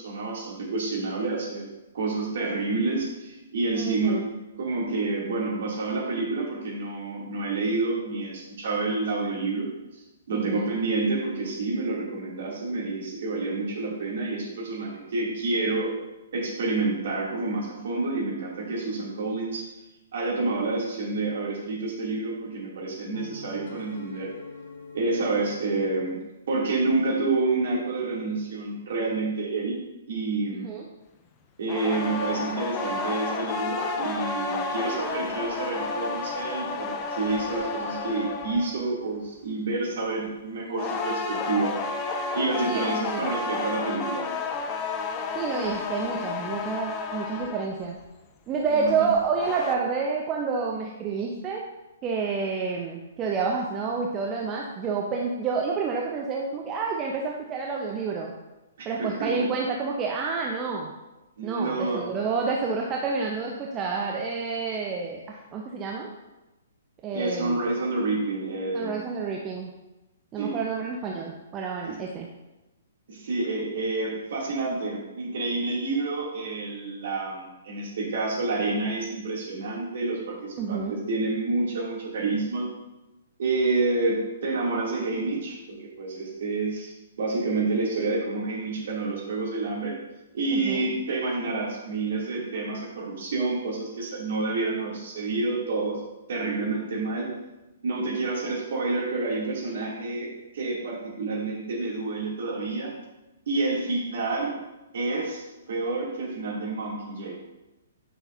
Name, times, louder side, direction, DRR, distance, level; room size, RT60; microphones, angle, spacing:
voice 1, 0.0-1.7 1.9-4.2 4.6-9.7 10.3-15.9 16.3-19.6 20.1-24.3 24.9-29.8 30.1-30.7 31.6-41.8 42.3-44.2 48.7-49.1 58.8-59.5 61.4-62.0 67.1-69.0 70.4-70.6 71.8-71.9 73.1-82.7 83.4-86.9 87.2-90.0 90.3-96.0 96.3-97.3 97.8-100.3 100.5-102.9 103.5-104.6 104.9-107.3, right 3 dB, 55° right, -4 dB, 2.5 m, -28 dB
voice 2, 3.7-4.3 10.3-10.7 30.5-30.9 42.7-43.2 45.3-48.0 48.5-51.6 52.0-58.3 58.9-60.9 61.4-66.1 67.0-67.6 68.7-69.7 70.3-72.3 80.6-80.9 90.5-90.8, right 5 dB, 20° right, -1 dB, 0.7 m, -29 dB
sound 1, 23.1-26.3, left 5 dB, 50° left, 0.8 m, -45 dB
sound 2, 31.7-38.8 40.8-47.9 49.1-49.7, left 4 dB, 25° left, 0.6 m, -31 dB
9.6 x 6.0 x 2.7 m, 1.0 s
figure-of-eight pair, 120°, 0 cm